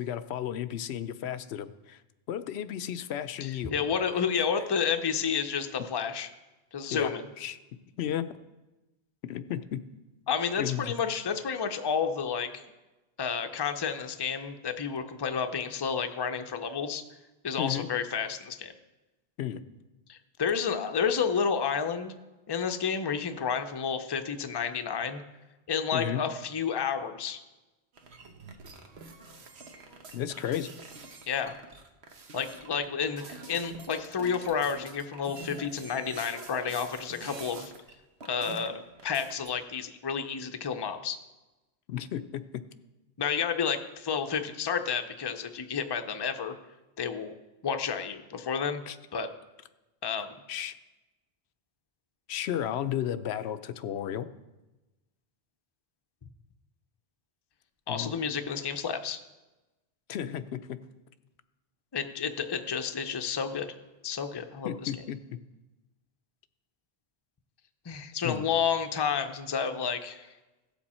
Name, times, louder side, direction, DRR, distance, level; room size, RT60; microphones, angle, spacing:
voice 1, 0.0-2.0 2.3-3.7 6.9-7.1 7.4-7.6 8.0-8.3 9.2-9.8 10.6-10.9 17.6-17.9 19.4-19.6 25.9-26.2 30.1-30.7 41.9-42.4 48.9-49.0 50.5-50.7 52.3-54.3 57.9-58.1 60.1-60.8 64.6-65.2 68.2-68.5, left 10 dB, 80° left, 12 dB, 0.8 m, -33 dB
voice 2, 3.4-6.3 6.7-7.3 10.3-12.6 13.2-17.0 17.4-18.7 20.1-22.1 22.5-25.2 25.7-27.4 31.3-31.5 32.3-37.7 38.3-41.2 43.2-46.6 47.0-47.3 47.6-48.8 49.1-49.3 50.0-50.3 57.9-59.2 61.9-63.7 64.0-64.9 67.9-70.3, left 6 dB, 30° left, 7 dB, 0.5 m, -30 dB
sound 1, 27.9-37.9 38.2-39.6, right 3 dB, 75° right, 1.3 m, -46 dB
16.0 x 7.2 x 4.3 m, 1.1 s
omnidirectional pair, 1.1 m